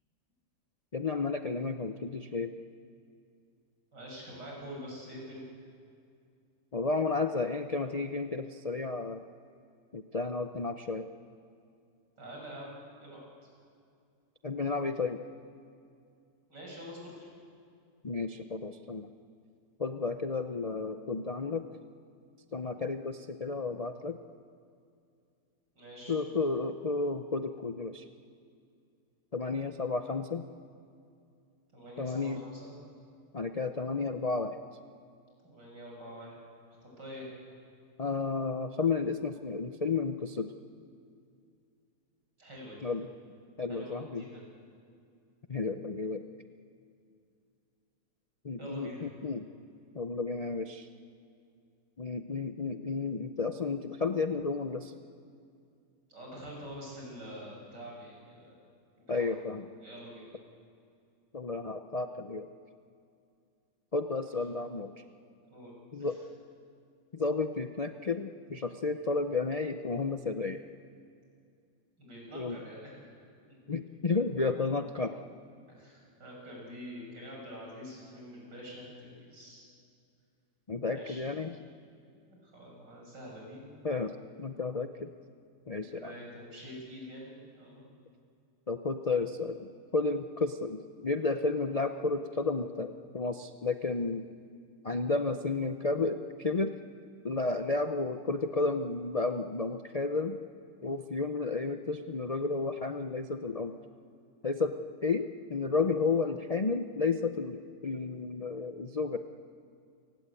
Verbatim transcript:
يا ابني عمال اكلمك ما بتردش ليه؟ معلش كان معايا كول، بس ايه الدنيا؟ والله عمر قاعد زهقان كده، ما تيجي جيم كده في السريع وبتاع نقعد نلعب شوية. تعالى يا عم، ايه الوقت؟ تحب نلعب ايه طيب؟ ماشي، يلا سكوتر. ماشي خلاص تمام. خد بقى كده الكود ده عندك. استنى كاريت بس كده وابعت لك. ماشي. خد الكود يا باشا. تمانية سبعة خمسة تمانية سبعة تمانية. خمسة بعد كده تمانية أربعة واحد. تمانية أربعة واحد. اخترتها ايه؟ آه خمن الاسم في الفيلم من قصته. حلوة دي. يلا. حلو حلوة صح؟ وجديدة. يلا جيبك. يلا بينا. يلا بينا يا باشا. انت اصلا انت دخلت يا ابني الروم ولا لسه؟ اه دخلت اهو، بس البتاع بي ايوه بيقرا. فاهم. يلا بينا. والله انا هقطعك خلي بالك. خد بقى السؤال ده يا عمور. قول. ظ- ظابط بيتنكر في شخصية طالب جامعي في مهمة سرية. قول. بيتنكر يعني. بيتنكر. نكر دي كريم عبد العزيز في فيلم الباشا تلميذ. متأكد ماشي. يعني؟ خلاص، ما سهلة دي. فاهم. ما انت متأكد. ماشي يا عم. ده تمشية ايد يعني، اه. طب خد طيب السؤال ده. خد القصة دي. بيبدأ فيلم بلاعب كرة قدم محترف في مصر، لكن عندما سنه كب- كبر، لا لعبه كرة القدم بقى بقى متخاذل. وفي يوم من الأيام اكتشف إن الراجل هو حامل ليست الأمر. ليست إيه؟ إن الراجل هو الحامل ليست ال- ال- الزوجة.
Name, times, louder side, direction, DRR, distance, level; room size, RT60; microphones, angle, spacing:
voice 1, 0.9-2.5 6.7-9.2 9.9-11.1 14.4-15.2 18.0-19.1 19.8-21.7 22.5-24.2 26.1-28.0 29.3-30.4 32.0-32.4 33.3-34.5 38.0-40.5 42.8-43.1 43.6-44.3 45.5-46.3 48.4-49.5 49.9-50.9 52.0-54.9 59.1-59.6 61.3-62.5 63.9-65.0 65.9-66.2 67.1-70.6 72.3-72.6 73.7-75.2 80.7-81.5 83.8-85.1 85.7-86.1 88.7-94.2 94.8-96.7 97.2-100.4 100.8-103.7 104.4-109.2, left 3 dB, 65° left, 7 dB, 0.3 m, -32 dB
voice 2, 3.9-5.4 12.2-12.7 13.0-13.2 16.5-17.3 25.7-26.2 31.7-32.7 35.4-36.3 36.8-37.3 42.4-42.9 43.7-44.4 48.6-49.0 56.1-58.5 59.0-59.3 59.8-60.3 65.5-65.7 66.0-66.2 72.0-73.1 75.7-79.7 80.9-81.2 82.1-83.7 85.8-87.8, equal, 80° right, -2 dB, 7.7 m, -46 dB
29.5 x 18.5 x 8.5 m, 2.4 s
omnidirectional pair, 1.9 m